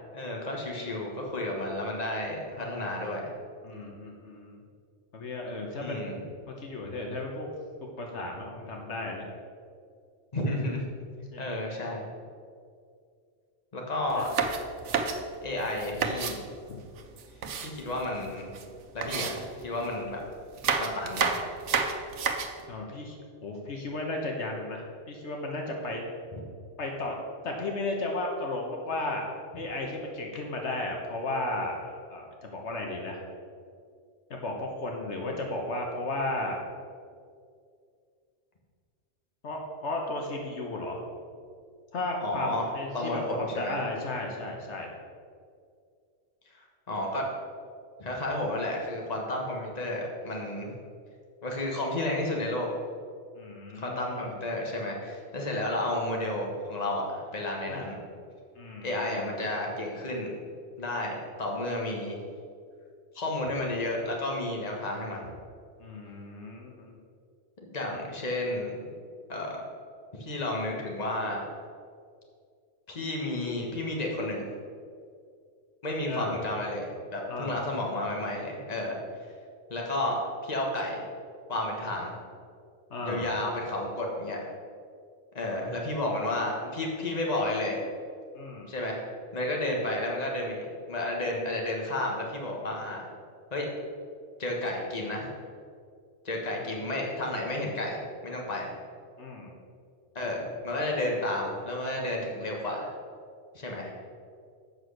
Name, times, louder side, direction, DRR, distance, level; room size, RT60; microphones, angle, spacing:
voice 1, 0.1-3.3 5.8-6.3 10.3-10.8 11.4-12.1 13.7-14.3 15.4-16.6 17.6-18.5 18.9-20.2 20.8-21.3 26.3-26.4 42.2-42.7 42.9-43.8 46.5-46.6 46.9-47.3 48.0-50.7 51.4-52.7 53.7-58.0 58.8-60.3 60.8-62.2 63.1-65.3 67.7-68.9 69.3-69.6 70.1-71.5 72.9-74.5 75.8-79.0 79.7-81.1 81.5-82.1 83.0-84.4 85.3-87.8 88.7-89.0 89.3-93.1 93.5-93.7 94.4-95.3 96.2-98.7 100.1-102.9 103.5-103.9, left 1 dB, 35° left, -1 dB, 1.5 m, -32 dB
voice 2, 3.6-4.6 5.1-6.0 6.6-7.5 8.0-9.3 11.3-11.6 14.2-14.3 16.7-16.8 22.7-23.2 23.4-26.0 26.8-27.2 27.4-33.2 34.3-36.6 39.4-41.0 41.9-44.9 53.3-54.3 57.7-57.9 58.5-59.2 65.8-67.0 76.1-76.4 77.3-77.6 82.9-83.3 88.3-88.7 96.6-96.8 99.2-99.5, left 2 dB, 75° left, 1 dB, 1.5 m, -34 dB
sound 1, 14.1-16.4 17.0-18.3 18.5-18.6 19.0-20.0 20.4-22.6, right 5 dB, 80° right, 1.1 m, -30 dB
8.0 x 6.2 x 6.4 m, 2.2 s
omnidirectional pair, 1.2 m